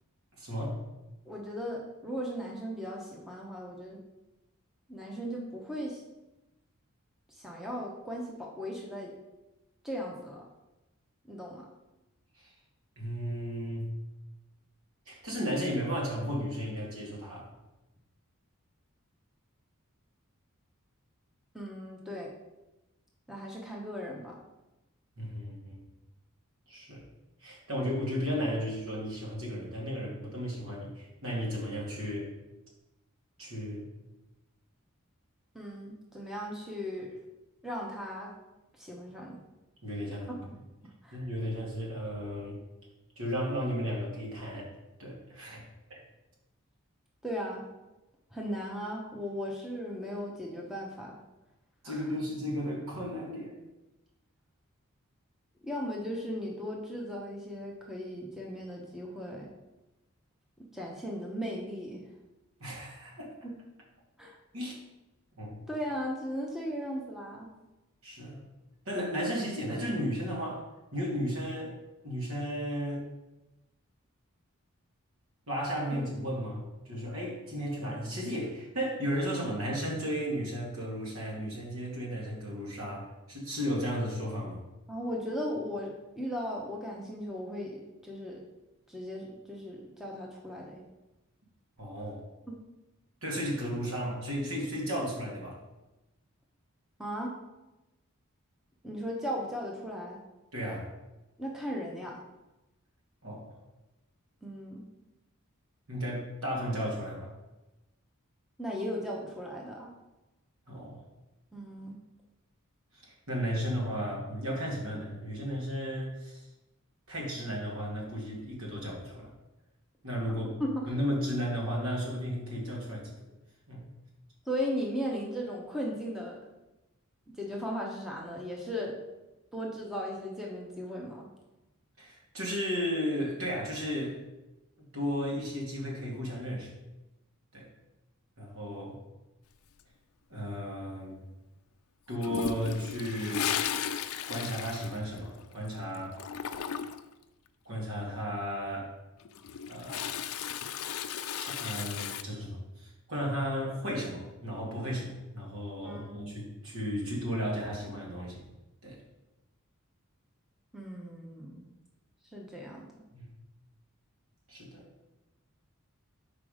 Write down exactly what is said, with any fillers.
是吗？我觉得如果是男生比较喜欢的话，我觉得男生就不会想要关系保维持在这样子了，你懂吗？嗯，但是男生也没办法强迫女生一定要接受他。嗯，对，那还是看个人吧。嗯，是。但我觉得，我觉得比较难的就是说，你喜欢这个人，但那个人不那么喜欢你，那你怎么样去去？嗯，怎么样去让他喜欢上你？有点像，嗯有点像是，嗯、就让让你们两个可以谈，对。对啊，很难啊，我我是没有解决办法，这个就是这个的困难点。要么就是你多制造一些可以见面的机会，展现你的魅力。嗯，对啊，只能这个样子啦。是。但是男生其实简单，就是女生的话，女女生女生拉下面子问吗？就是说，哎，今天去哪里？其实也，但有人说什么男生追女生隔如山，女生接追男生隔如纱，是是有这样的说法吗？然后我觉得我遇到我感兴趣，我会就是直接就是叫他出来的。哦，对，所以是隔如纱嘛，所以所以所以叫出来对吧？啊，你说叫不叫得出来？对啊。那看人呀。哦，嗯，应该大部分叫得出来吧？那也有叫不出来的。哦，嗯，那男生的话，你要看什么样的男生，有些男生太直男的话，那估计一个都叫不出来。那如果不那么直男的话，那说不定可以叫出来几个。嗯，所以你面临这种困境的解决方法是啥呢？也是多制造一些见面机会吗？就是对啊，就是多一些机会可以互相认识。对，然后呃，多去观察他喜欢什么，观察观察他呃嗯，这是什么？观察他会什么，然后不会什么，然后嗯去去去多了解他喜欢的东西。对。嗯，是这样的。是的。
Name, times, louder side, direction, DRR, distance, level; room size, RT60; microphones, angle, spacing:
voice 1, 0.4-0.8 12.4-12.5 13.0-13.9 15.1-17.5 25.2-25.8 26.7-27.0 27.4-32.3 33.4-33.8 39.8-40.4 41.1-42.6 43.2-44.7 45.0-45.6 51.8-53.5 62.6-63.3 64.5-64.8 65.4-65.6 68.0-68.4 68.9-70.6 70.9-71.7 72.0-73.0 75.5-84.6 91.8-92.2 93.2-95.6 100.5-100.9 103.2-103.5 105.9-107.3 110.7-111.0 113.3-116.5 117.1-119.3 120.0-120.6 120.9-123.1 123.7-123.9 132.0-134.2 134.8-136.7 137.5-137.7 138.4-139.0 140.3-141.2 142.1-143.5 144.3-146.2 147.7-149.0 149.7-150.2 151.4-158.4 158.8-159.0 163.1-163.3 164.5-164.8, equal, 70° right, -3 dB, 2.1 m, -34 dB
voice 2, 1.3-4.0 4.9-6.0 7.4-9.1 9.8-10.5 11.2-11.7 21.5-22.3 23.3-24.4 35.5-37.2 37.6-38.3 38.7-39.4 41.0-41.2 47.2-47.6 48.3-51.2 51.8-52.0 55.6-59.5 60.6-62.0 64.2-64.4 65.7-67.5 75.9-76.0 84.9-88.4 88.9-90.8 92.5-92.6 97.0-97.3 98.8-100.2 101.4-102.2 104.4-104.8 108.6-109.9 111.5-112.0 120.6-120.9 124.5-126.4 127.4-128.9 129.5-131.3 155.8-156.3 160.7-161.6 162.3-162.9, equal, ahead, -2 dB, 0.9 m, -37 dB
Toilet flush, 142.2-145.7 145.9-147.1 149.2-152.2, left 8 dB, 75° left, 0.4 m, -35 dB
5.8 x 4.8 x 4.9 m, 1.0 s
head